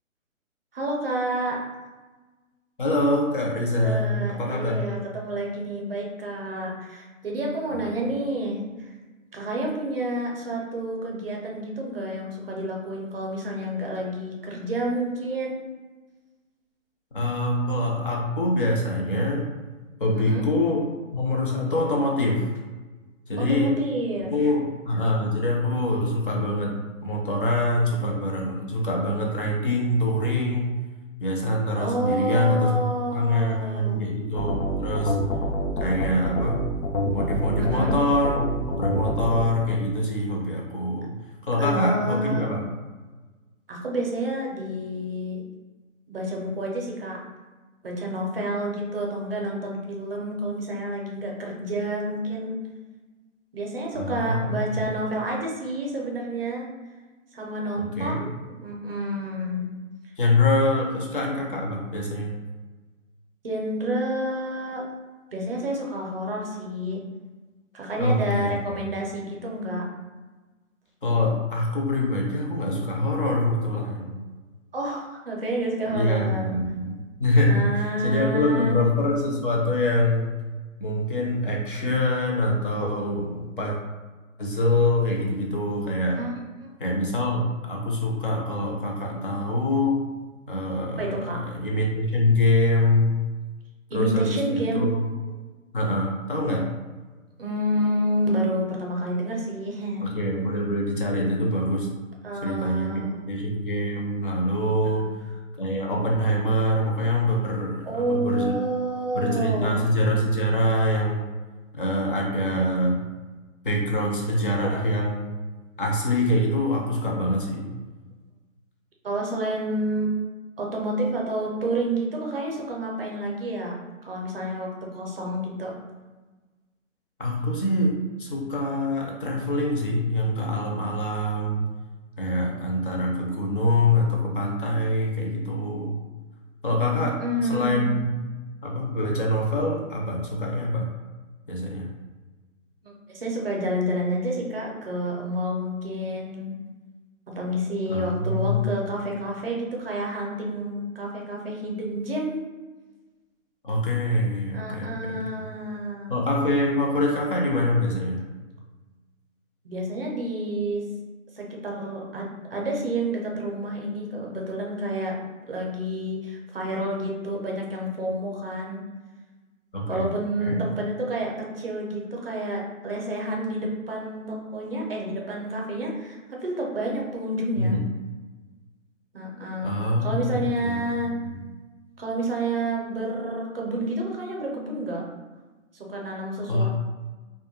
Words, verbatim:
Halo Kak, Halo Kak Reza, eh apa kabar? iya ketemu lagi nih, baik Kak. Jadi aku mau nanya nih, kakaknya punya suatu kegiatan gitu nggak yang suka dilakuin kalau misalnya nggak lagi kerja mungkin? Em, kalau aku biasanya Mm-mm. hobiku nomor satu otomotif. Jadi Otomotif. aku, ah, jadi aku suka banget motoran, suka bareng, suka banget riding, touring, biasa antara sendirian atau sama pasangan, Oh, kayak gitu. Terus kayak apa? Modif-modif Mm-mm. motor, ngoprek motor, kayak gitu sih hobi aku. Kalau kakak, hobinya Eh, apa? aku biasanya di baca buku aja sih Kak, baca novel gitu atau enggak nonton film kalau misalnya lagi nggak kerja mungkin. Biasanya suka Ah, baca novel aja sih sebenarnya. Sama nonton. oke. Mm-mm. Genre kesukaan kakak apa biasanya? Genre biasanya saya suka horor sih. Kakaknya ada Oke. rekomendasi gitu nggak? Kalau aku pribadi aku nggak suka horor kebetulan. Oh, kakaknya nggak suka Iya. horor. Jadi aku lebih Ah, prefer sesuatu yang mungkin action atau puzzle kayak gitu-gitu kayak mm, kayak misal aku suka kalau kakak tahu apa itu Kak? eh, Imitation Game. Terus habis Imitation itu, Game. ah, tahu nggak? Hmm, baru pertama kali dengar sih. Oke, boleh-boleh dicari itu, itu bagus ceritanya. eh Imitation Game, lalu kayak Oppenheimer, pokoknya yang ber, apa, ber- bercerita oh, sejarah-sejarah yang eh, ada background sejarah yang asli kayak gitu, aku suka banget sih. kalau selain otomotif atau touring gitu, kakaknya suka ngapain lagi ya? Kalau misalnya waktu kosong gitu. Aku sih suka traveling sih, yang ke alam-alam, kayak antara ke gunung atau ke pantai kayak gitu. Kalau kakak selain Mm-mm. apa baca novel apa sukanya apa biasanya? Biasanya suka jalan-jalan aja sih Kak ke mall mungkin atau ngisi waktu luang ke Ah, kafe-kafe gitu kayak hunting kafe-kafe hidden gem. oke oke oke oke. Eh, Kalau kafe favorit kakak di mana biasanya? biasanya di s- sekitar ad- ada sih yang dekat rumah ini kebetulan kayak lagi viral gitu banyak yang FOMO kan. Oke Walaupun oke. tempatnya tuh kayak kecil gitu, kayak lesehan di depan tokonya, eh di depan kafenya, tapi tetap banyak pengunjungnya. Hmm. Heeh. Ah, Kalau misalnya, oke. kalau misalnya berkebun gitu, kakaknya berkebun nggak? Suka nanam Oh, sesuatu?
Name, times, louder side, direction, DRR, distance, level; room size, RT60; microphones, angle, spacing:
voice 1, 0.7-1.6 3.8-8.9 9.3-15.6 20.1-20.4 23.4-24.5 31.7-34.1 37.6-37.9 41.6-42.4 43.7-45.4 46.1-47.2 47.8-52.6 53.5-56.7 57.3-59.7 63.4-64.9 65.3-67.0 67.7-69.9 74.7-76.5 77.4-78.8 86.1-86.7 91.0-91.4 93.9-94.9 97.4-100.1 102.2-103.3 105.0-105.2 107.9-109.8 119.0-120.1 120.6-123.7 124.0-125.7 136.9-138.0 142.8-146.5 147.4-152.5 154.5-156.1 159.6-160.8 161.4-165.1 165.5-168.8 169.9-177.8 179.1-179.7 180.0-181.1 182.0-185.0 185.9-186.7, right 1 dB, 45° right, -1 dB, 0.5 m, -29 dB
voice 2, 2.8-4.8 7.7-7.8 17.1-19.5 20.0-20.9 21.1-22.5 23.3-23.8 24.3-26.7 27.0-30.7 31.2-32.8 33.1-35.2 35.8-36.6 37.1-41.1 41.4-42.6 53.9-54.8 57.8-58.2 60.2-62.3 68.0-68.9 71.0-74.2 75.9-80.3 80.8-83.8 84.4-86.2 86.8-90.0 90.5-93.2 93.9-95.0 95.7-96.7 100.0-101.9 102.4-105.1 105.6-108.6 109.1-111.3 111.7-113.1 113.6-115.3 115.8-117.7 127.2-131.7 132.2-136.0 136.6-137.2 137.5-138.0 138.6-140.9 141.5-141.9 147.9-148.7 153.6-155.5 156.1-158.2 169.7-170.1 170.4-170.6 177.6-178.0 179.6-180.8 181.2-181.4 186.5-186.7, left 1 dB, 40° left, -1 dB, 0.4 m, -24 dB
sound 1, 34.4-39.4, left 1 dB, 85° left, 0.6 m, -26 dB
2.2 x 2.0 x 2.9 m, 1.2 s
hypercardioid pair, 155°, 40 cm